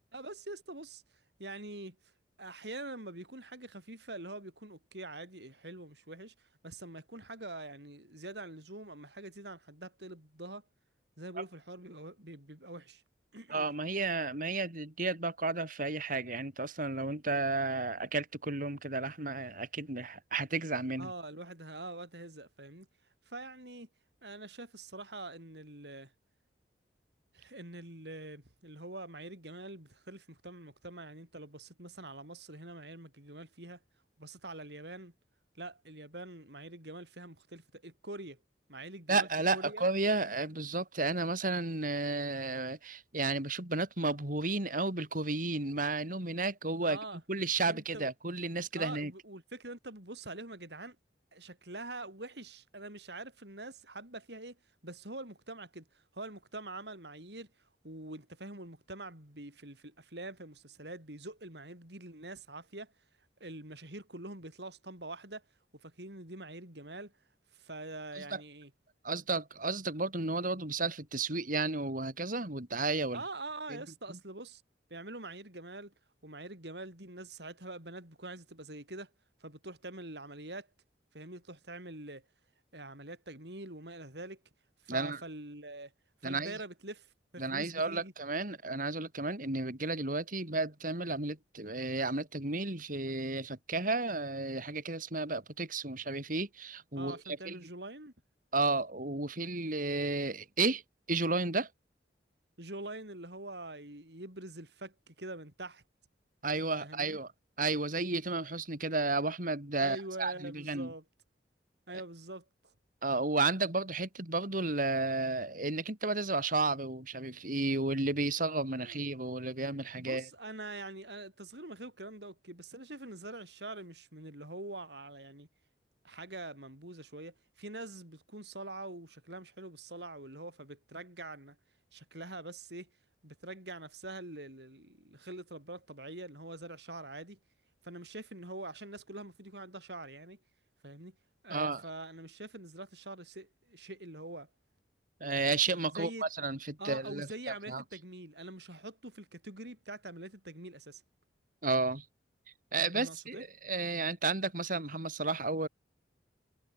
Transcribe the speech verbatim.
اه بس يا اسطى بص، يعني احيانا لما بيكون حاجه خفيفه اللي هو بيكون اوكي عادي حلو مش وحش. بس لما يكون حاجه يعني زياده عن اللزوم، اما حاجه تزيد عن حدها بتقلب ضدها، زي ما بيقولوا في الحوار بيبقى بي- بيبقى وحش. اه، ما هي ما هي دي- ديت بقى قاعدة في أي حاجة. يعني أنت أصلا لو أنت أكلت كل يوم كده لحمة أكيد مح- هتجزع منها. اه الواحد ه- اه وقت هيزق فاهمني. فيعني انا شايف الصراحه ان ال ان ال اللي هو معايير الجمال بتختلف من مجتمع لمجتمع. يعني انت لو بصيت مثلا على مصر هنا معايير مك- الجمال فيها، وبصيت على اليابان، لا اليابان معايير الجمال فيها مختلفة. كوريا معايير الجمال لا في لا، كوريا. كوريا بالظبط. انا مثلا آه، يعني بشوف بنات مبهورين قوي بالكوريين، مع انهم هناك هو اه كل الشعب انت كده، كل الناس كده اه ب- هناك. والفكرة انت بتبص عليهم يا جدعان شكلها وحش. انا مش عارف الناس حابة فيها ايه، بس هو المجتمع كده. هو المجتمع عمل معايير، وانت فاهم المجتمع بي في, ال- في الافلام في المسلسلات بيزق المعايير دي للناس عافية. المشاهير كلهم بيطلعوا اسطمبة واحدة وفاكرين ان دي معايير الجمال. قصدك فيعني قصدك قصدك برضه ان هو ده برضه بيساعد في التسويق يعني، وهكذا، والدعاية اه اه اه والحاجات يا دي. اسطى اصل بص، بيعملوا معايير جمال، ومعايير الجمال دي الناس ساعتها بقى بنات بتكون عايزه تبقى زي كده، فبتروح تعمل عمليات فاهمني، تروح تعمل آه، عمليات تجميل وما الى ذلك. ف ده انا فال ده انا فالدايره عايز بتلف، ده انا فالفلوس عايز اقول لك بتيجي. كمان انا عايز اقول لك كمان ان الرجاله دلوقتي بقت بتعمل عمليه آه، عمليه تجميل في فكها. آه، حاجه كده اسمها بقى بوتكس ومش عارف ايه. اه عشان وفي تعمل ال- جولاين. اه وفي ال آه، ايه ايجولاين ده. جولاين اللي هو ي- يبرز الفك كده من تحت ايوه فاهمني. ايوه ايوه، زي تامر حسني كده، ابو احمد آه، سعد ايوه اللي بيغني. بالظبط. ايوه بالظبط. اه، وعندك برضو حته برضو ال- آه، انك انت بقى تزرع شعر ومش عارف ايه، واللي بيصغر مناخيره واللي بيعمل بص حاجات. انا يعني أنا تصغير المخاوي والكلام ده اوكي، بس انا شايف ان زرع الشعر مش من اللي هو على يعني حاجه منبوذه شويه. في ناس بتكون صلعه وشكلها مش حلو بالصلع، واللي هو فبترجع ان شكلها بس ايه، بترجع نفسها ل- ل- لخلقه ربنا الطبيعيه اللي هو زرع شعر عادي. فانا مش شايف ان هو عشان الناس كلها المفروض يكون عندها شعر يعني فاهمني. آه اه، فانا مش شايف ان زراعه الشعر شيء شيء اللي هو آه، شيء مكروه زي مثلا في الت... اه او في زي عمليات التعامل. التجميل. انا مش هحطه في الكاتيجوري بتاعت عمليات التجميل اساسا. اه، آه، فاهم بس اقصد ايه. آه، يعني انت عندك مثلا محمد صلاح اول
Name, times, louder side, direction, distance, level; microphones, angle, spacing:
voice 1, 0.1-1.0 1.4-2.0 2.4-6.3 6.6-10.6 11.2-13.0 13.3-13.7 21.0-22.9 23.3-23.9 24.2-26.1 27.3-33.8 34.2-35.1 35.5-38.4 38.7-39.8 46.8-47.2 47.7-48.1 48.7-51.0 51.3-54.6 54.8-55.9 56.1-57.5 57.8-62.9 63.4-65.4 65.7-67.1 67.5-68.7 73.1-74.6 74.9-75.9 76.2-79.1 79.4-80.7 81.1-82.2 82.7-84.4 84.8-85.9 86.2-88.1 97.0-98.1 102.6-105.8 106.8-107.2 109.8-111.0 111.9-112.5 118.7-119.4 120.0-125.5 126.0-131.6 131.9-132.9 133.2-137.4 137.8-140.4 140.8-141.1 141.4-144.5 145.9-146.2 146.8-151.0 152.9-153.4, right 2 dB, 65° right, 7.8 m, -45 dB
voice 2, 13.5-21.1 39.1-47.0 47.3-49.1 68.2-68.4 69.0-73.2 73.7-73.8 74.1-74.2 84.9-85.2 86.2-86.5 87.4-97.6 98.5-100.8 101.1-101.7 106.4-107.3 107.6-110.9 113.0-120.2 141.5-141.8 145.2-147.8 151.6-152.0 152.7-155.7, right 3 dB, 50° right, 4.2 m, -32 dB
head